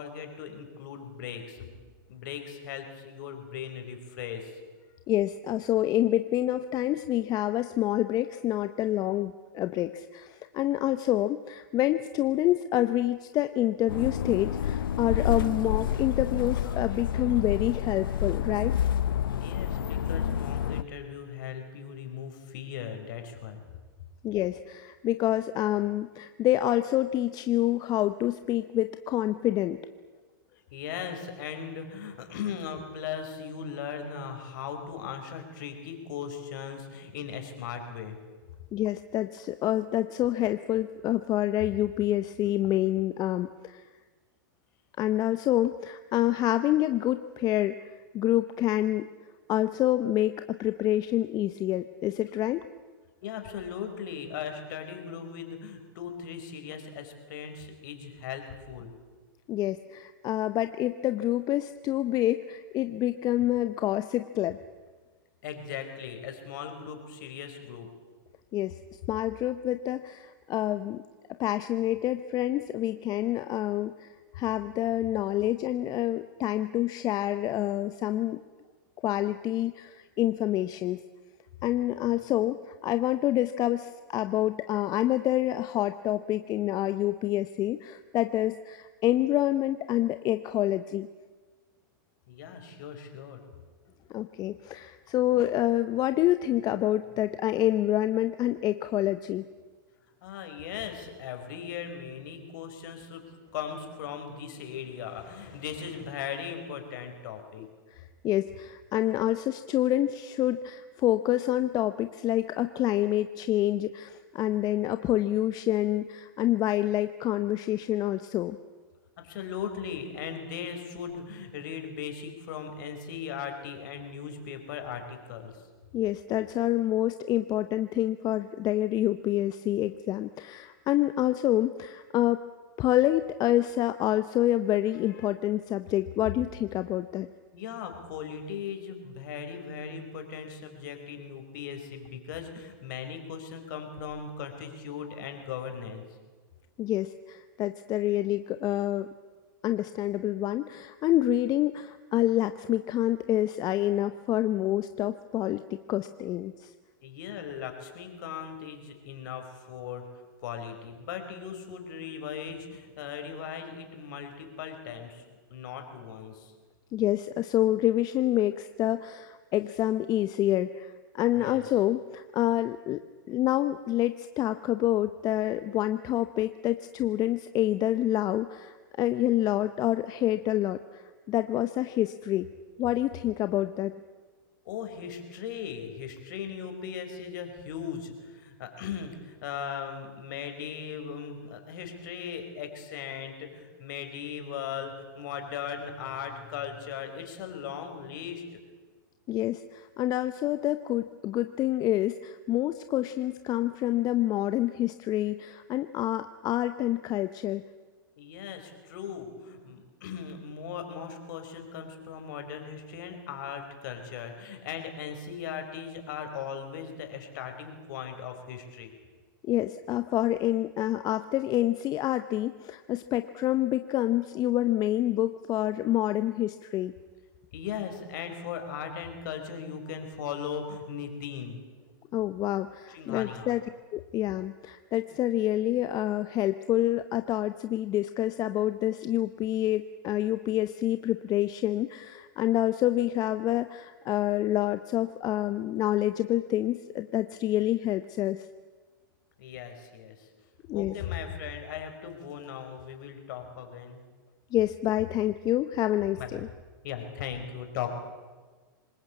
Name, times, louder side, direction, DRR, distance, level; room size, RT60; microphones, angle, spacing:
voice 1, 0.0-4.6 19.4-23.6 30.7-38.2 53.2-58.9 65.4-67.9 82.0-82.1 92.3-93.4 100.2-103.3 103.5-107.7 119.2-125.6 135.0-135.3 137.5-146.0 157.0-160.1 160.4-166.5 171.4-171.7 184.6-198.6 208.2-218.9 227.5-231.6 232.9-233.5 249.4-250.3 250.7-254.0 256.2-256.3 256.8-257.9, left 7 dB, 65° left, 5 dB, 4.7 m, -38 dB
voice 2, 5.1-18.7 24.2-29.8 38.7-43.9 45.0-49.1 49.5-52.6 59.5-64.6 68.5-68.8 69.1-71.0 71.4-74.1 74.3-78.4 79.0-81.0 81.6-91.1 94.1-99.4 107.9-118.6 125.9-132.4 132.8-137.3 146.8-149.1 149.6-156.7 166.9-173.0 173.3-182.5 182.8-183.9 199.3-207.6 219.4-227.0 232.1-233.6 233.9-248.5 250.7-250.9 254.5-256.5, left 14 dB, 35° left, 10 dB, 0.8 m, -27 dB
sound 1, 13.9-20.8, left 9 dB, 80° left, 1.0 m, -29 dB
25.5 x 20.5 x 8.4 m, 1.4 s
hypercardioid pair, 115°, 11 cm